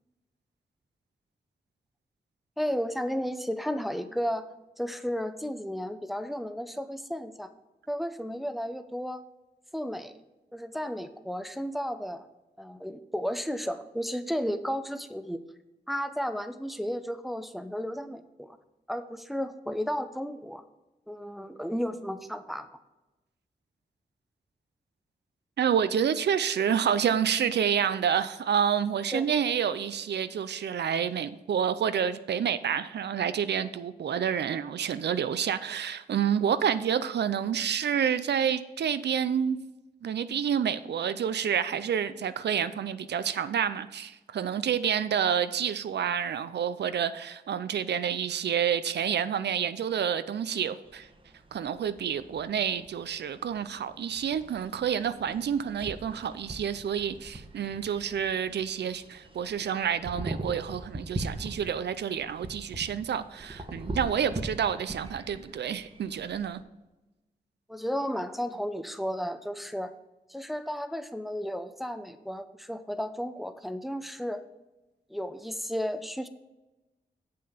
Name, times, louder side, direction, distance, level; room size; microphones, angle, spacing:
voice 1, 2.6-4.5 4.8-7.5 7.9-9.2 9.7-10.1 10.5-12.3 12.6-15.4 15.9-18.6 18.9-20.6 21.1-22.7 29.1-29.3 67.7-69.9 70.3-74.4 75.1-76.3, equal, ahead, 0.6 m, -33 dB
voice 2, 25.6-39.6 40.0-51.1 51.5-66.6, right 8 dB, 80° right, 0.5 m, -28 dB
sound 1, 50.8-66.6, right 1 dB, 30° right, 1.1 m, -42 dB
7.7 x 5.6 x 5.0 m
cardioid pair, 60°, 17 cm